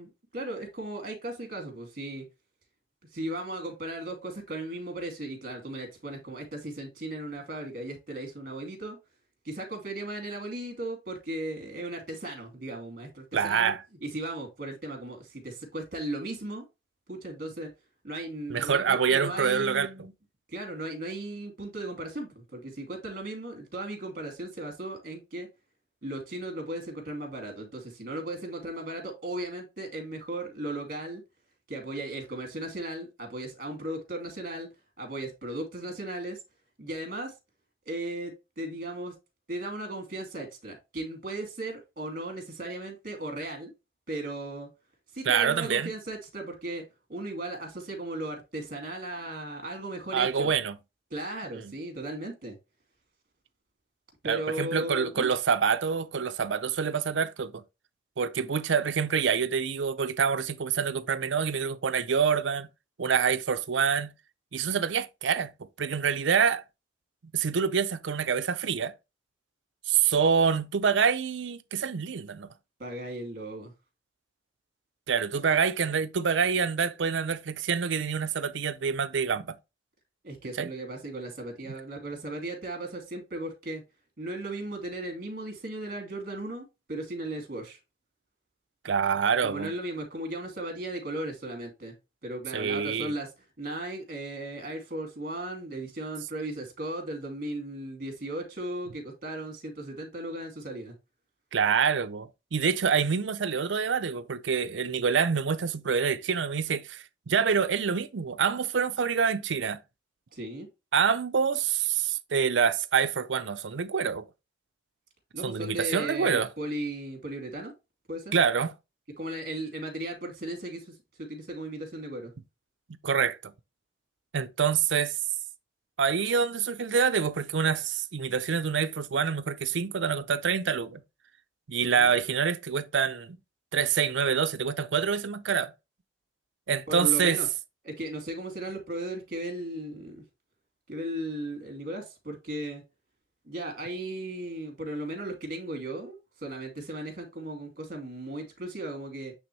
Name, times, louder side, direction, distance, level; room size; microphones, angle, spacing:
voice 1, 0.0-2.3 3.1-9.0 9.4-13.7 14.0-16.6 17.1-17.7 18.0-20.1 20.5-25.5 26.0-31.2 31.7-34.7 35.0-36.4 36.8-37.3 37.9-39.1 39.5-43.7 44.1-44.7 45.1-46.8 47.1-50.5 51.1-52.6 54.2-55.3 72.8-73.7 80.2-83.8 84.2-87.8 89.4-91.9 92.2-100.9 110.3-110.7 115.3-117.7 118.1-118.3 119.2-122.3 131.8-132.1 136.9-137.5 137.8-140.2 140.9-142.8 143.4-149.3, right 1 dB, 50° right, 2.4 m, -36 dB
voice 2, 13.3-13.8 18.5-19.9 45.3-45.9 50.1-50.8 51.6-51.7 54.2-57.6 58.2-62.7 63.0-64.1 64.5-65.5 65.8-66.6 67.3-68.9 69.9-72.5 75.1-79.6 80.6-80.7 81.7-81.8 88.8-89.7 92.5-93.1 101.5-109.8 110.9-114.2 115.4-116.5 118.3-118.7 123.0-123.5 124.3-125.2 126.0-131.0 131.7-133.4 133.7-135.7 136.7-137.4, right 6 dB, 85° right, 0.6 m, -26 dB
8.8 x 3.5 x 3.2 m
head